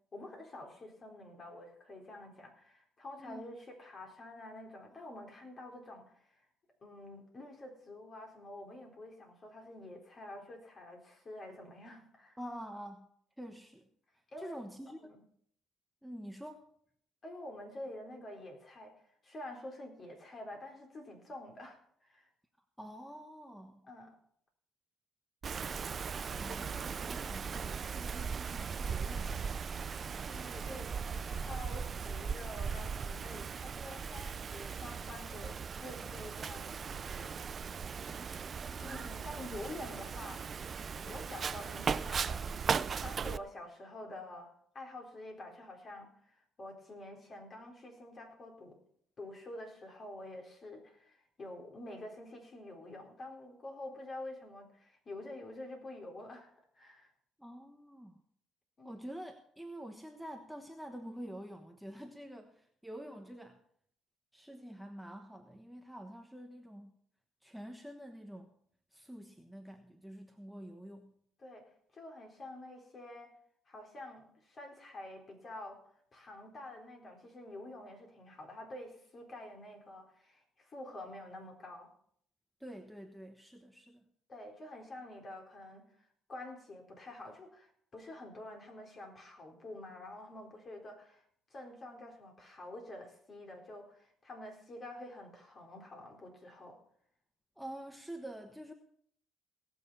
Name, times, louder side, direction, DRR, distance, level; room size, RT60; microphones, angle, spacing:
voice 1, 0.1-6.4 6.8-12.4 14.3-14.6 15.0-15.2 17.2-22.3 23.9-24.2 30.3-37.4 38.8-40.6 41.1-48.8 49.2-57.1 58.8-58.9 71.4-71.6 71.9-73.3 73.7-75.8 76.1-81.9 84.3-91.2 91.5-96.8, left 1 dB, 40° left, 2 dB, 4.1 m, -48 dB
voice 2, 12.4-13.1 13.4-13.9 14.4-15.1 16.0-16.7 22.8-23.9 26.4-29.6 38.0-39.1 57.4-58.2 58.8-63.6 64.3-66.9 67.4-68.5 68.9-71.1 82.6-84.1 97.6-98.7, equal, ahead, 4 dB, 1.2 m, -47 dB
Wind, 25.4-43.4, right 6 dB, 40° right, 0.4 m, -38 dB
18.0 x 6.8 x 5.6 m, 0.64 s
cardioid pair, 90°, 0 cm